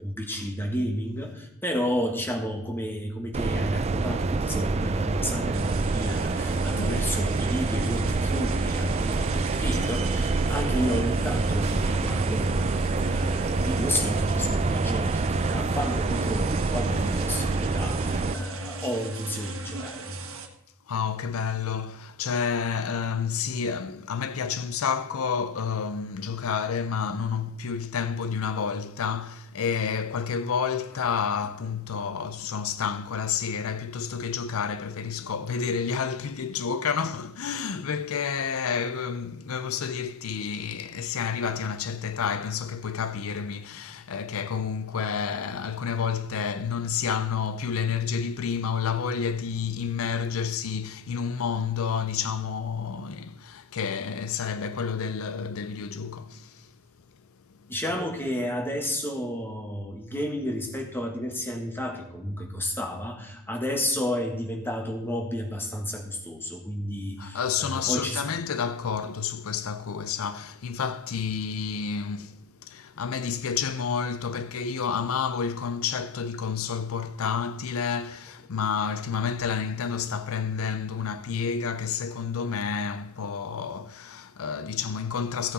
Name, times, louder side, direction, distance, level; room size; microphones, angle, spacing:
voice 1, 0.0-20.2 57.7-68.2, equal, 10° left, 1.5 m, -31 dB
sound 1, 3.3-18.3, right 3 dB, 30° right, 0.4 m, -26 dB
sound 2, 5.5-20.5, right 3 dB, 75° right, 1.4 m, -39 dB
voice 2, 6.5-7.1 20.9-56.7 67.2-85.5, left 6 dB, 80° left, 0.5 m, -30 dB
15.0 x 8.3 x 4.1 m
head